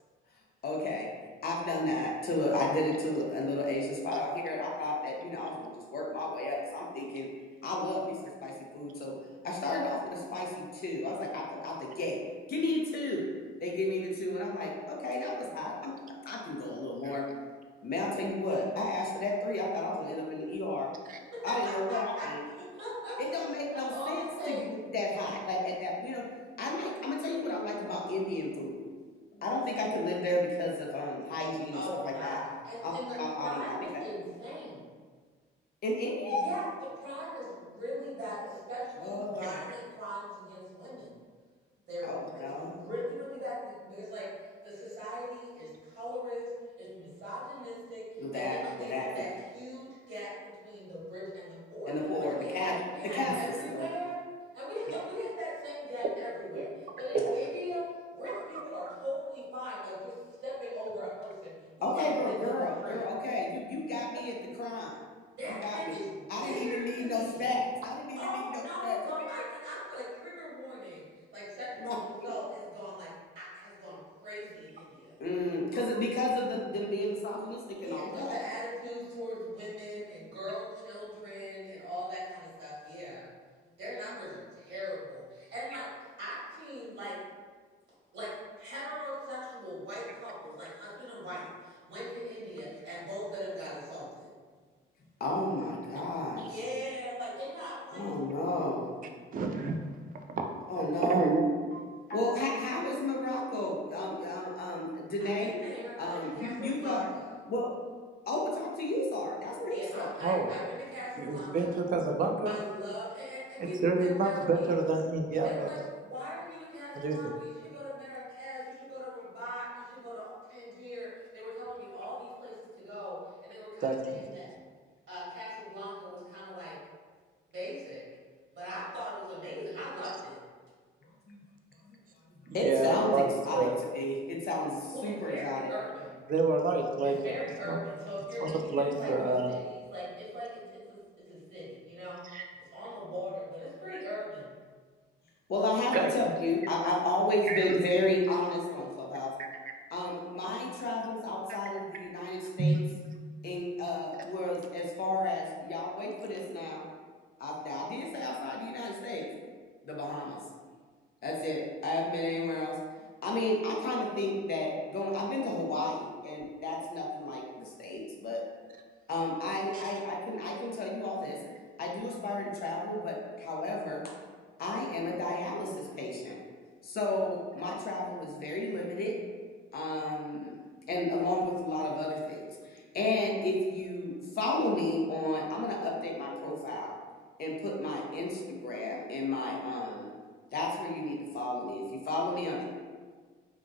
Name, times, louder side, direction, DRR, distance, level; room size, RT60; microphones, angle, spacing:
voice 1, 0.6-1.1 1.4-7.3 7.6-9.1 9.4-12.2 12.5-13.2 13.6-15.9 16.3-17.2 17.8-20.9 21.4-22.4 23.2-26.3 26.6-28.8 29.3-32.4 32.8-34.0 35.8-36.5 39.0-39.6 42.0-42.7 48.2-49.0 51.9-52.7 53.1-53.4 53.7-53.9 57.1-57.3 61.8-64.9 65.6-65.9 66.3-69.4 71.8-72.0 75.2-78.4 95.2-96.5 97.9-98.9 100.7-101.3 101.7-105.5 106.0-107.1 107.5-107.7 108.3-110.1 131.3-131.4 132.5-135.7 145.5-149.3 149.9-152.8 153.4-156.8 157.4-159.3 159.8-160.4 161.2-162.8 163.2-168.4 169.1-171.4 171.8-174.0 174.6-176.4 176.8-179.1 179.7-180.5 180.9-186.9 187.4-190.1 190.5-192.6, left 2 dB, 50° left, -1 dB, 0.6 m, -33 dB
voice 2, 21.3-23.4 23.7-24.7 31.7-34.8 36.3-36.6 36.9-41.1 41.9-46.5 46.8-51.9 52.2-54.2 54.5-56.7 57.0-57.8 58.1-60.1 60.4-63.0 65.3-67.4 68.2-71.0 71.3-73.1 73.3-75.1 77.8-83.3 83.8-87.1 88.1-88.3 88.6-94.3 96.5-98.2 105.2-107.3 109.7-111.7 112.4-114.7 115.4-124.5 125.1-126.8 127.5-128.0 128.5-130.4 134.9-136.2 137.0-142.2 142.7-144.6, equal, 65° right, -8 dB, 1.4 m, -40 dB
voice 3, 99.3-99.8 100.4-100.5 101.0-101.5 110.2-110.5 111.2-112.5 113.6-115.7 117.0-117.2 123.8-124.2 132.5-133.3 133.5-133.8 136.3-137.3 137.7-137.8 138.4-139.5 142.3-142.4 145.9-146.1 147.5-147.7 149.4-149.5 151.5-151.6 152.6-152.8 169.7-169.9, right 3 dB, 45° right, 4 dB, 0.4 m, -29 dB
2.9 x 2.5 x 2.3 m, 1.5 s
cardioid pair, 90°, 20 cm